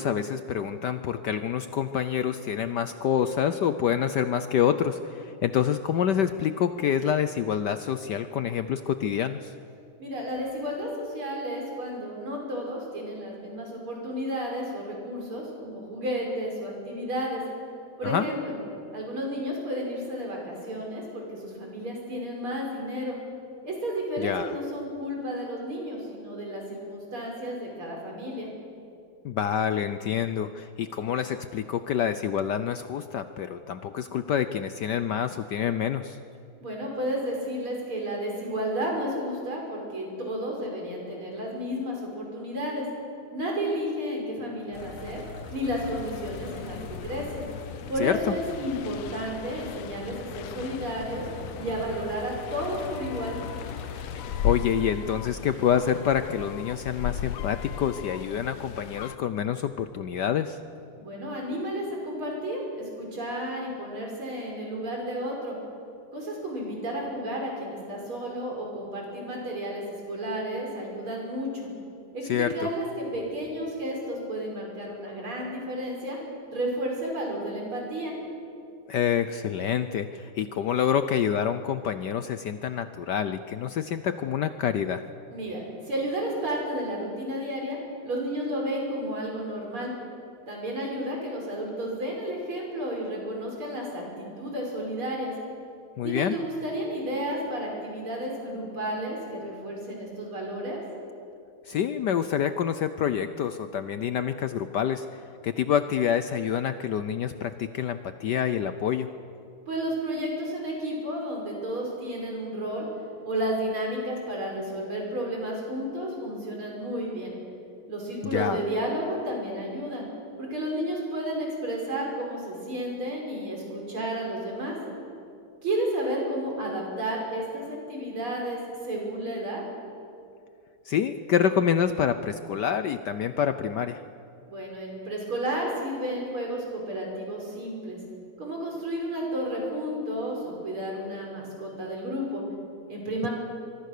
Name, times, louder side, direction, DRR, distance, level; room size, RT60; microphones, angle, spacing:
voice 1, 0.0-9.5 18.0-18.3 24.2-24.6 29.2-36.2 48.0-48.3 54.1-60.6 72.3-72.7 78.9-85.0 96.0-96.4 101.7-109.1 118.3-118.6 130.8-134.0, left 8 dB, 65° left, 11 dB, 1.1 m, -27 dB
voice 2, 10.0-17.4 18.0-18.6 18.9-23.2 23.6-28.5 36.6-42.9 43.3-45.2 45.5-47.4 47.9-51.3 51.6-53.4 61.0-65.5 66.1-71.7 72.1-76.2 76.5-78.2 85.3-87.8 88.0-89.9 90.5-95.3 96.0-100.8 109.7-112.8 113.2-117.3 117.9-120.1 120.4-124.8 125.6-129.6 134.5-138.0 138.4-142.4 142.9-143.3, equal, 70° right, -1 dB, 6.2 m, -32 dB
sound 1, 44.7-54.5, left 4 dB, 40° left, 1.9 m, -42 dB
Orkney Brough of Birsay C, 45.7-59.2, left 9 dB, 85° left, 1.7 m, -37 dB
24.5 x 23.5 x 6.7 m, 2.4 s
omnidirectional pair, 2.4 m